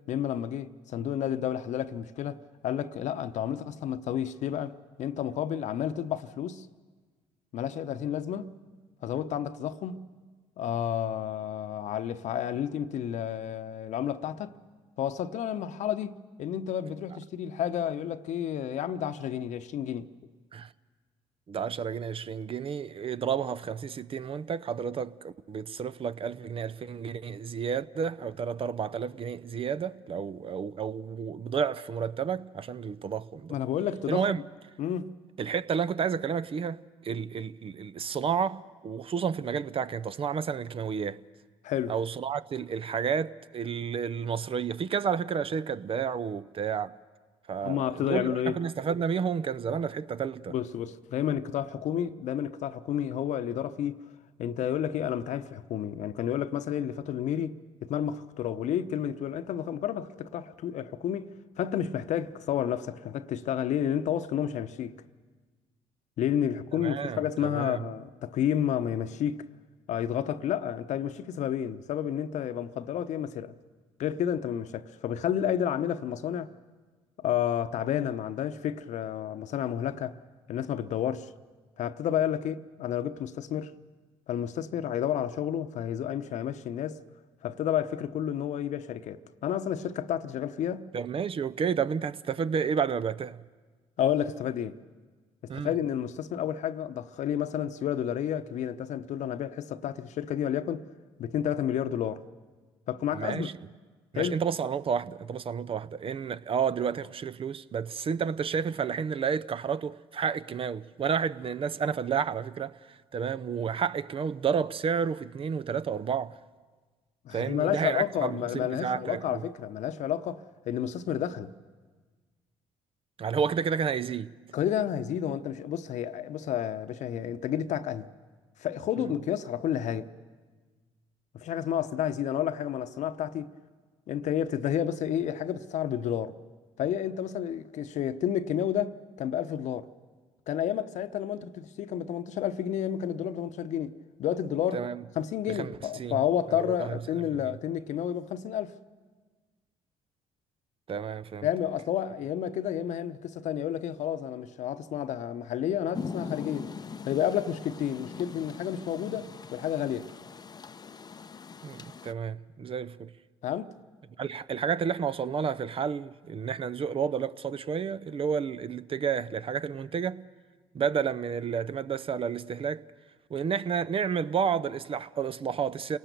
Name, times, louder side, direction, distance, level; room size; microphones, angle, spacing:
voice 1, 0.1-6.7 7.5-8.5 9.0-10.0 10.6-14.5 15.0-20.1 33.5-34.3 34.8-35.1 41.6-41.9 47.6-48.6 50.5-54.0 54.4-65.0 66.2-69.5 69.9-73.5 74.0-76.5 77.2-80.2 80.5-81.3 81.8-83.7 84.3-87.0 87.4-90.9 94.0-94.8 95.4-100.8 101.2-102.2 102.9-103.5 104.1-104.4 117.2-121.5 124.5-128.1 128.6-130.1 131.3-133.5 134.1-136.4 136.8-139.9 140.5-143.9 144.2-144.8 145.2-148.8 151.4-156.7 157.0-160.1 163.4-163.8, left 10 dB, 65° left, 0.9 m, -31 dB
voice 2, 21.5-33.6 34.1-34.4 35.4-41.2 41.9-46.9 47.5-50.5 66.8-67.9 90.9-93.4 95.5-95.7 103.1-103.5 104.1-116.4 117.3-119.4 123.2-124.3 129.0-129.1 144.7-145.0 145.5-145.7 146.0-146.2 146.6-147.0 150.9-151.5 161.6-163.1 164.2-170.2 170.7-172.8 173.3-176.0, right 7 dB, 45° right, 0.7 m, -31 dB
Rain, 155.9-162.1, left 5 dB, 30° left, 0.6 m, -41 dB
28.5 x 18.5 x 6.8 m
hypercardioid pair, 60°, 13 cm